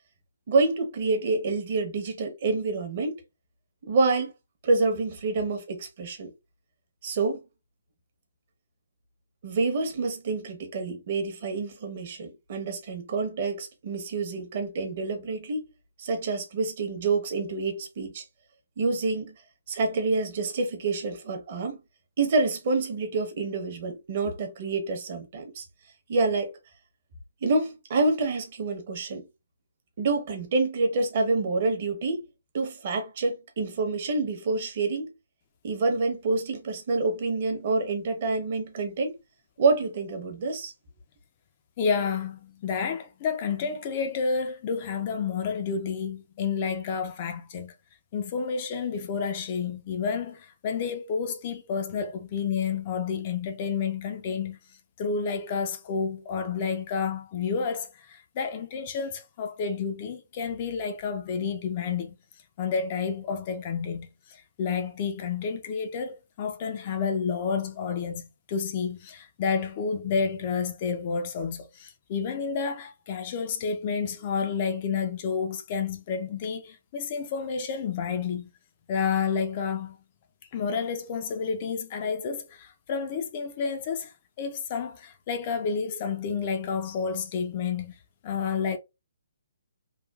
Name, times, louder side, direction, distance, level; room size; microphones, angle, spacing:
voice 1, 0.5-3.2 3.8-4.3 4.6-6.3 7.0-7.4 9.4-15.7 16.0-18.2 18.8-19.3 19.7-21.8 22.2-25.7 26.1-26.5 27.4-29.3 30.0-32.2 32.5-35.1 35.6-39.1 39.6-40.7, right 3 dB, 40° right, 0.8 m, -27 dB
voice 2, 41.8-47.7 48.1-54.6 55.0-62.2 62.6-78.5 78.9-80.0 80.5-84.1 84.4-87.9 88.2-88.8, left 6 dB, 30° left, 0.4 m, -30 dB
3.1 x 2.2 x 2.3 m
hypercardioid pair, 165°, 0 cm